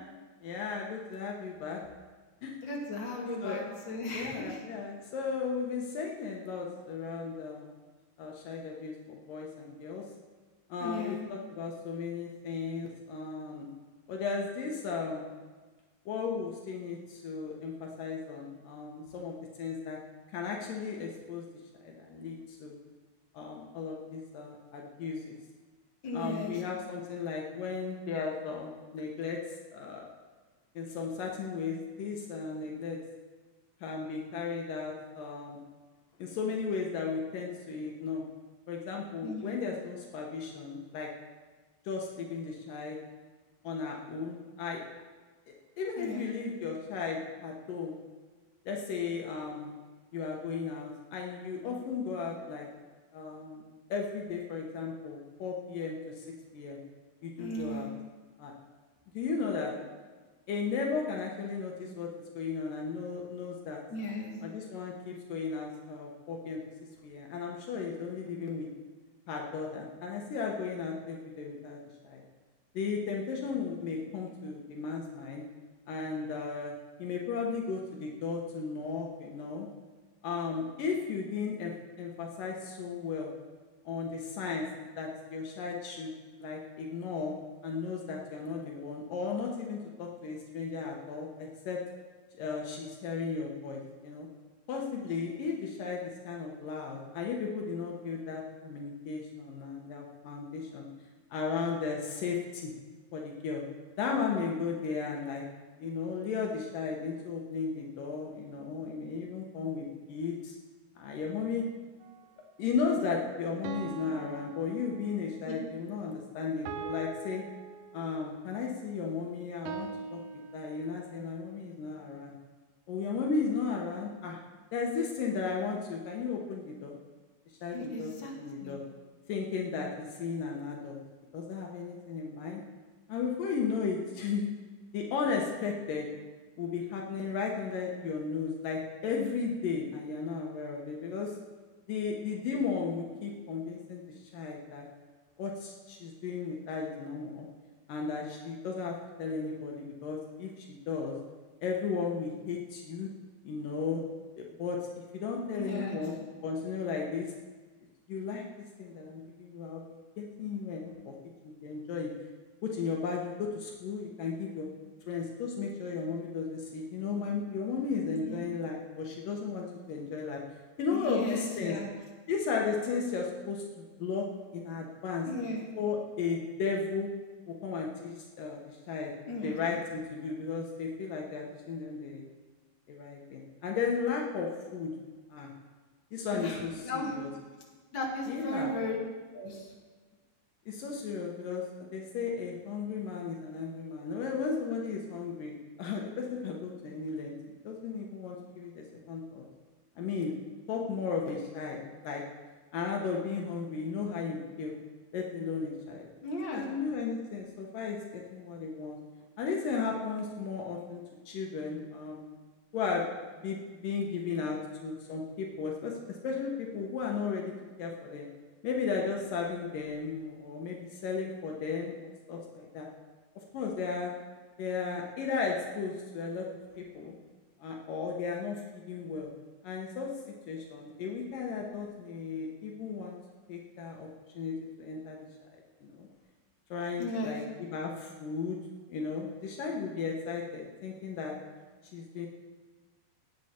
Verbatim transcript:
Yeah, good to have you back. Good to have you back So, too. yeah, yeah. So we've been saying a lot around um, uh, child abuse for boys and girls. Um, we've Yeah. talked about so many things. Um, but there's this um, what we still need to emphasize on um, some of the things that can actually expose the child and lead to um, all of these uh, abuses. Um, we Yes. have something like when there's um, neglect uh, in some certain ways, this uh, neglect can be carried out um, in so many ways that we tend to ignore. For example, when there's no supervision, like just leaving the child on her own, I even if you Yeah. leave your child at home, let's say um, you are going out and you often go out like um, every day, for example, four p m to six p m, you do go Yeah. out. Uh, do you know that a neighbor can actually notice what is going on and know, knows that uh, Yes. this one keeps going out uh, four p m to six p m. And I'm sure he's only living with her daughter. And I see her going out every day without the child. The temptation may come to the man's mind, and uh, he may probably go to the door to knock, you know. Um, if you didn't em- emphasize so well on the signs that your child should like ignore and knows that you're not the one, or not even to talk to a stranger at all, except uh, she's hearing your voice, you know. Possibly, if the child is kind of loud and you people did not build that communication and that foundation around the safety for the girl, that one may go there and like, you know, lure the child into opening the door, you know, it may even come with gifts. Ah, your mommy, he knows that your mommy is not around, but you being a child, you will not understand it. You like say, um, can I see your mommy? I want to talk with her. You not say my mommy is not around. Oh, your mommy is not around. Ah, there's this thing that I want to. Can you open the door? The child will just open the Exactly. door, thinking that he's seeing an adult. He doesn't have anything in mind. And before you know it, the unexpected will be happening right under your nose, like every day, and you're not aware of it because the, the demon will keep convincing the child that what she's doing with her is normal and that she doesn't have to tell anybody because if she does, everyone will hate you, you know. But if you don't tell Yes. anyone, continue like this, you like this thing that I'm giving you, I'll be getting you enough of it, you'll be enjoying it. Put in your bag, you go to school, you can give your friends. Just make sure your mommy doesn't see. You know, my your mommy is enjoying life, but she doesn't want you to enjoy life. You know all of these Yes. things. Yeah. These are the things you're supposed to block in advance Yeah. before a devil will come and teach uh, the child the Yeah. right thing to do because they feel like they're teaching them the, the right thing. And then lack of food. Ah, this one is so serious. Um, that is very, Yeah, very serious. it's so serious because they say a hungry man is an angry man. Now, when when somebody is hungry, the person can go to any length. He doesn't even want to give it a second thought. I mean, talk more of a child, like an adult being hungry, you know how you feel, let alone a child. He doesn't Yeah. do anything, so far he's getting what he wants. And this thing happens more often to children um, who are be, being given out to some people, especially, especially people who are not ready to care for them. Maybe they're just serving them or maybe selling for them or stuff like that. Of course, they are they are either exposed to a lot of people uh, or they are not feeling well. And in such situation, a wicked adult may even want to take that opportunity to enter the child, you know, trying to like Yes. give her food, you know. The child will be excited, thinking that she's doing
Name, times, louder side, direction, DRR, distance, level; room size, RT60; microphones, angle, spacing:
voice 1, 0.4-1.8 2.4-2.6 3.4-3.6 4.1-7.7 8.2-10.0 10.7-13.7 14.1-15.3 16.1-20.0 20.3-21.5 21.8-22.8 23.3-25.4 26.1-29.4 29.7-30.1 30.8-33.0 33.8-35.6 36.2-38.2 38.7-41.1 41.9-43.0 43.6-44.8 45.5-48.0 48.7-49.7 50.1-52.7 53.1-53.6 53.9-56.3 56.5-56.8 57.2-57.9 58.4-58.5 59.1-59.7 60.5-62.1 62.4-63.8 64.4-66.6 67.0-68.7 69.3-72.2 72.7-75.4 75.9-76.7 77.0-79.7 80.2-83.3 83.9-84.7 85.0-86.1 86.4-87.3 87.6-91.8 92.4-94.3 94.7-100.9 101.3-102.7 103.1-103.6 104.0-105.5 105.8-110.6 111.0-111.7 112.6-117.4 117.9-120.2 120.5-122.3 122.9-124.4 124.7-126.9 127.6-128.1 128.4-128.8 129.3-131.0 131.3-132.6 133.1-134.5 134.9-136.1 136.6-141.3 141.9-144.0 144.3-144.9 145.4-147.5 147.9-151.2 151.6-153.1 153.4-154.0 154.4-154.8 155.1-157.3 158.1-158.4 158.8-159.8 160.2-161.1 161.4-162.1 162.6-164.7 165.1-170.4 170.8-174.3 174.5-175.3 175.7-177.1 177.5-179.1 179.4-182.2 182.9-184.9 185.3-185.5 186.1-187.3 188.3-188.7 190.7-191.6 191.9-199.4 200.0-200.3 200.7-202.2 202.7-204.7 205.1-206.1 206.5-209.0 209.4-212.3 212.7-213.0 213.4-217.5 217.8-218.3 218.6-222.9 223.5-224.1 224.6-226.5 226.8-227.2 227.6-229.3 229.6-230.1 230.5-233.2 233.5-234.1 234.3-235.2 235.5-236.1 236.7-238.6 238.9-241.3 241.9-242.3, left 5 dB, 75° left, 0 dB, 2.8 m, -35 dB
voice 2, 2.6-4.6 10.8-11.3 26.0-26.5 39.2-39.6 46.0-46.3 57.4-57.9 63.9-64.3 127.7-128.3 128.6-128.8 155.6-156.0 168.1-168.4 170.9-171.9 175.3-175.6 179.3-179.6 186.3-186.6 186.8-187.2 187.9-189.0 189.3-189.7 206.2-206.6 237.0-237.3, left 1 dB, 35° left, -2 dB, 2.8 m, -36 dB
sound 1, 112.0-112.2 113.6-115.4 116.7-118.4 119.7-121.2, right 7 dB, 85° right, 2.3 m, -43 dB
17.0 x 9.7 x 4.4 m, 1.4 s
omnidirectional pair, 4.0 m